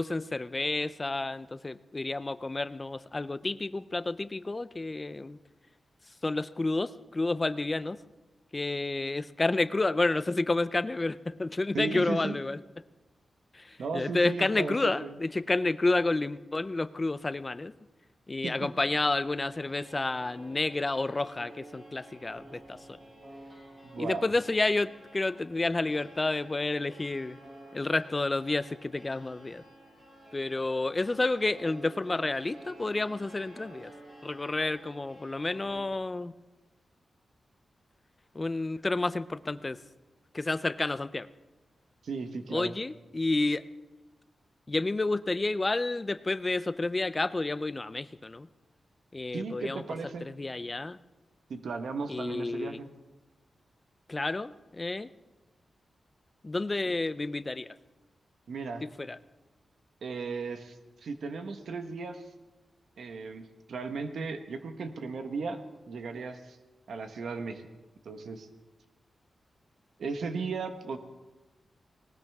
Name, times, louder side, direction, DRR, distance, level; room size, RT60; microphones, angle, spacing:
voice 1, 0.0-5.4 6.2-8.0 8.5-12.6 13.5-17.7 18.3-23.0 24.0-27.4 27.7-29.6 30.3-33.9 34.2-36.3 38.3-39.8 40.3-41.3 42.5-43.6 44.7-48.5 49.1-49.8 50.2-51.0 52.1-52.8 54.1-55.1 56.4-57.7 59.0-59.2, left 2 dB, 25° left, 14 dB, 0.5 m, -30 dB
voice 2, 11.7-12.4 13.8-15.1 18.4-18.7 23.8-24.3 42.0-42.7 49.3-50.3 51.5-52.9 58.5-58.8 60.0-60.8 61.0-62.2 63.0-65.6 65.9-66.6 66.9-67.7 68.0-68.5 70.0-71.0, right 4 dB, 80° right, 7 dB, 1.2 m, -36 dB
sound 1, 18.9-35.8, right 1 dB, 30° right, 6.2 m, -52 dB
19.0 x 19.0 x 3.6 m, 1.1 s
wide cardioid pair, 145°, 0 cm